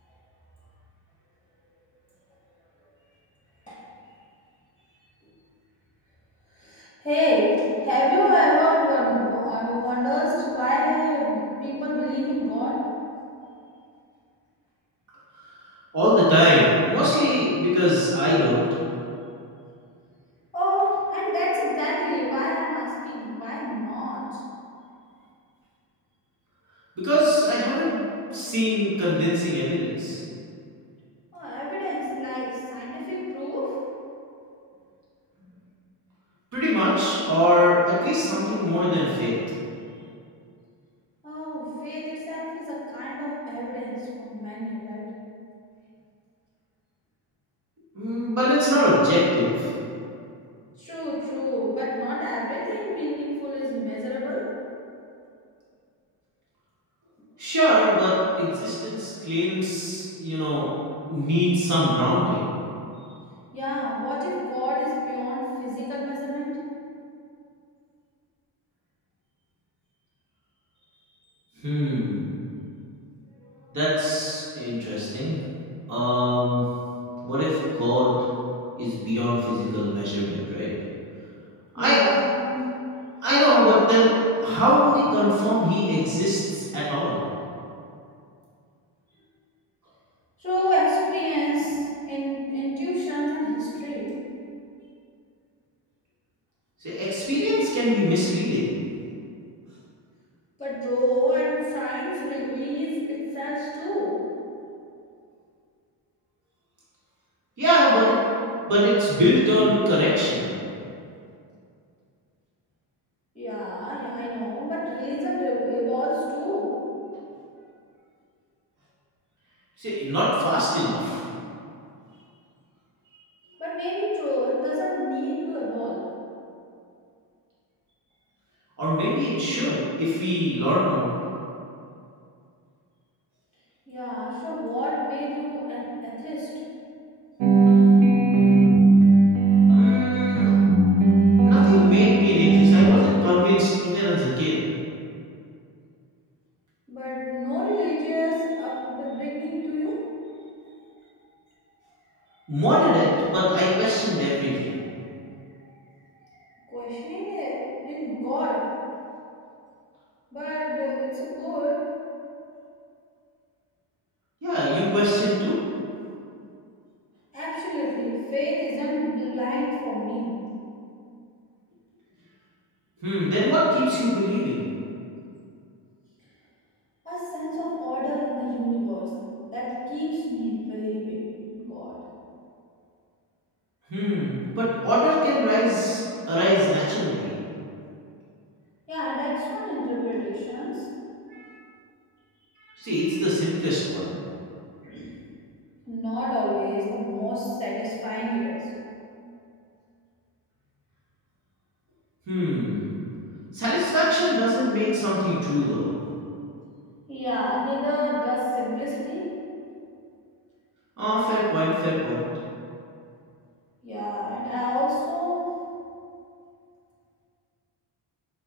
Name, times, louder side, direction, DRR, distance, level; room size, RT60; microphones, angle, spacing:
voice 1, 6.6-12.8 20.5-24.4 31.3-33.7 41.2-45.0 50.8-54.5 63.5-66.6 73.4-73.6 81.8-82.3 90.4-94.1 100.6-104.2 113.3-116.7 123.6-126.0 133.9-136.5 146.9-150.0 156.7-158.6 160.3-161.8 167.3-170.3 177.0-182.0 188.9-190.9 194.8-195.1 195.9-198.7 207.1-209.3 213.8-215.5, equal, 15° left, -9 dB, 1.4 m, -27 dB
voice 2, 15.9-18.6 27.0-28.0 28.3-30.2 36.5-39.3 47.9-49.7 57.4-60.7 61.1-62.5 71.6-72.3 73.7-75.4 75.9-76.6 77.2-78.3 78.8-80.7 81.7-82.7 83.2-87.2 96.8-98.8 107.6-108.2 108.7-110.5 119.8-121.3 128.8-131.2 139.7-140.5 141.4-144.6 152.5-154.8 164.4-165.6 173.0-174.6 183.9-187.3 191.3-191.5 192.8-194.1 198.3-198.5 202.3-203.0 203.5-205.9 211.0-212.2, equal, 40° right, -9 dB, 1.1 m, -22 dB
sound 1, 137.4-142.9, right 3 dB, 80° right, 0.6 m, -17 dB
6.1 x 2.3 x 2.3 m, 2.5 s
cardioid pair, 105°, 45 cm